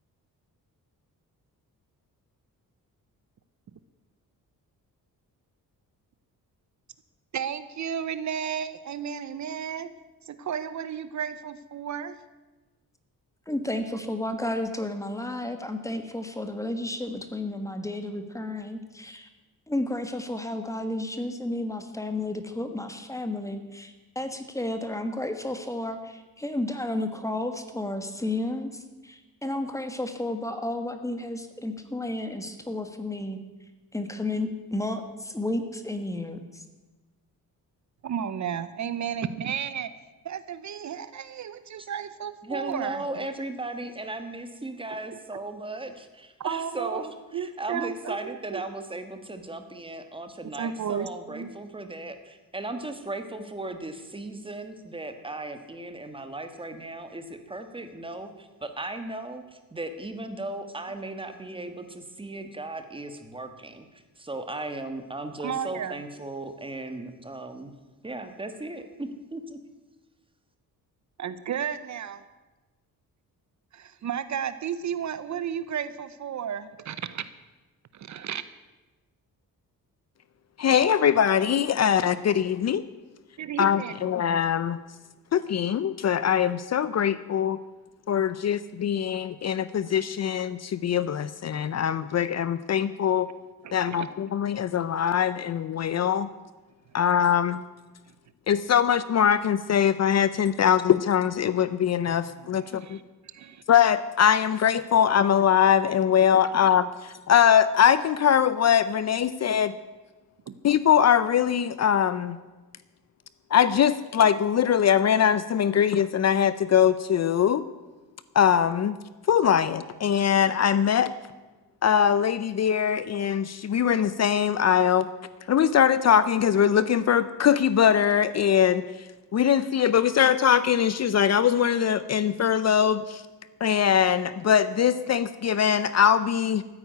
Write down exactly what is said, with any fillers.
Thank you, Renee. Amen, amen. Sequoia, what are you grateful for? I'm thankful for what God is doing in my life. I'm thankful for the relationship between me and my daddy repairing. I'm grateful for how God is using me and my family to put my family back together. I'm grateful for Him dying on the cross for our sins. And I'm grateful for about all what He has in plan and store for me in coming months, weeks, and years. Come on now. Amen, amen. Pastor V, hey, what you grateful for? Hello, everybody, and I miss you guys so much. Oh, so I'm excited that I was able to jump in on tonight. So I'm grateful for that. And I'm just grateful for this season that I am in in my life right now. Is it perfect? No. But I know that even though I may not be able to see it, God is working. So I am I'm just oh, so yeah. thankful. And um, yeah, that's it. That's good now. My God, D C, what, what are you grateful for? Hey, everybody. Uh, good evening. Good evening. I am cooking, but I am so grateful for just being in a position to be a blessing. I'm, I'm thankful that my family is alive and well. Um, It's so much more I can say. If I had ten thousand tongues, it wouldn't be enough, literally. But I am grateful I'm alive and well. Uh, uh, I concur with what Renee said. People are really, um, I just like literally, I ran out of some ingredients and I had to go to um, Food Lion. And I met a lady there and she, we were in the same aisle. And we started talking because we're looking for cookie butter and we didn't see it, but we started talking and she was like, I was one of the in furlough. And, but this Thanksgiving, I'll be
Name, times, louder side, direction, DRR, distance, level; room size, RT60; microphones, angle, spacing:
voice 1, 7.3-9.9 10.2-12.2 29.4-29.5 38.0-39.9 40.2-43.3 44.9-45.2 46.4-47.0 47.3-48.6 50.6-51.5 65.4-65.9 71.2-72.2 73.7-77.3 77.9-78.4 83.4-83.9 93.6-94.1 102.3-103.6 110.5-110.6, right 8 dB, 50° right, 14 dB, 0.7 m, -33 dB
voice 2, 13.5-19.3 19.7-33.4 33.9-36.6, left 1 dB, 10° left, 7 dB, 1.5 m, -32 dB
voice 3, 42.4-67.7 68.0-69.6, right 2 dB, 15° right, 8 dB, 1.5 m, -37 dB
voice 4, 80.6-82.8 83.6-84.8 85.3-87.6 88.1-93.3 93.7-96.3 96.9-97.6 98.5-103.0 103.7-109.7 110.6-112.4 113.5-117.6 118.3-119.0 119.3-121.1 121.8-125.1 125.5-128.8 129.3-133.2 133.6-136.6, left 8 dB, 45° left, 15 dB, 0.6 m, -22 dB
14.0 x 9.9 x 9.3 m, 1.2 s
wide cardioid pair, 155°, 36 cm